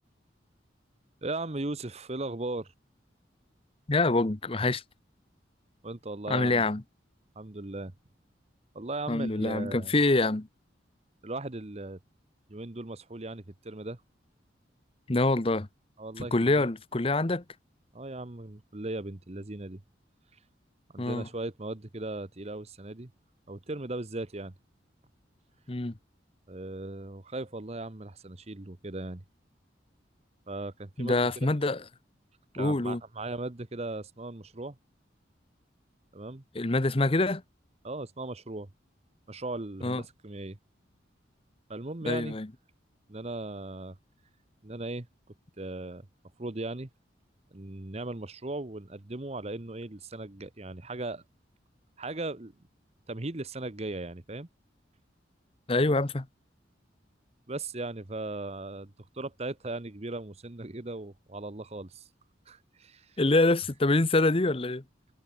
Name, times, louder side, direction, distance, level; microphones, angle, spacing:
voice 1, 1.2-2.7 5.8-6.6 7.4-7.9 8.7-9.9 11.2-12.0 12.5-14.0 16.0-16.6 17.9-19.8 20.9-23.1 23.5-24.5 26.5-29.2 30.5-31.5 32.5-34.8 36.1-36.4 37.8-38.7 39.3-40.6 41.7-42.4 43.1-44.0 44.6-45.1 45.6-46.1 46.4-46.9 47.5-51.2 52.0-52.6 53.1-54.5 57.5-62.0 62.5-63.2, right 2 dB, 35° right, 1.1 m, -37 dB
voice 2, 3.9-4.8 6.3-6.8 9.1-10.5 15.1-15.7 16.2-17.4 21.0-21.3 25.7-25.9 31.0-31.8 32.6-33.0 36.5-37.4 39.8-40.0 42.1-42.5 55.7-56.3 63.2-64.8, left 2 dB, 30° left, 0.9 m, -25 dB
head